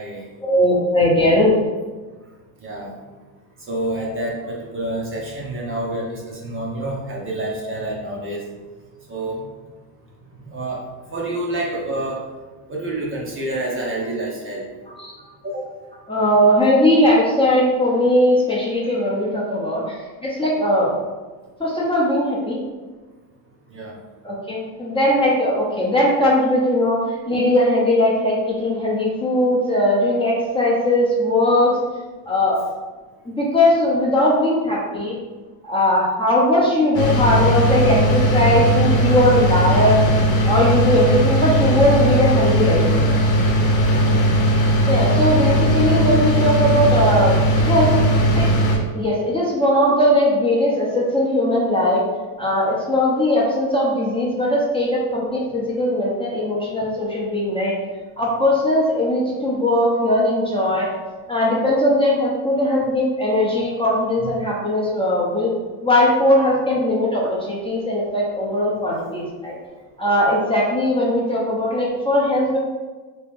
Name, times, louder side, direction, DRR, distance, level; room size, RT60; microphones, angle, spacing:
voice 1, 0.4-1.5 14.9-15.1 16.1-19.8 20.2-20.9 21.6-22.6 24.2-31.8 32.3-32.6 33.3-35.2 35.6-40.0 40.4-43.1 44.9-48.0 48.3-48.5 48.9-52.0 52.4-57.7 58.2-60.9 61.3-65.5 65.8-69.5 70.0-72.6, left 1 dB, 10° left, -5 dB, 0.7 m, -19 dB
voice 2, 2.6-2.9 3.7-8.4 9.1-9.4 10.5-10.8 11.1-12.2 12.7-14.6 15.4-15.6 23.7-24.0 43.9-44.1 64.2-64.3 67.2-67.3, right 1 dB, 30° right, -3 dB, 0.7 m, -28 dB
sound 1, 36.9-48.8, equal, 55° left, 0.9 m, -18 dB
3.0 x 2.8 x 3.5 m, 1.3 s
cardioid pair, 120°, 45 cm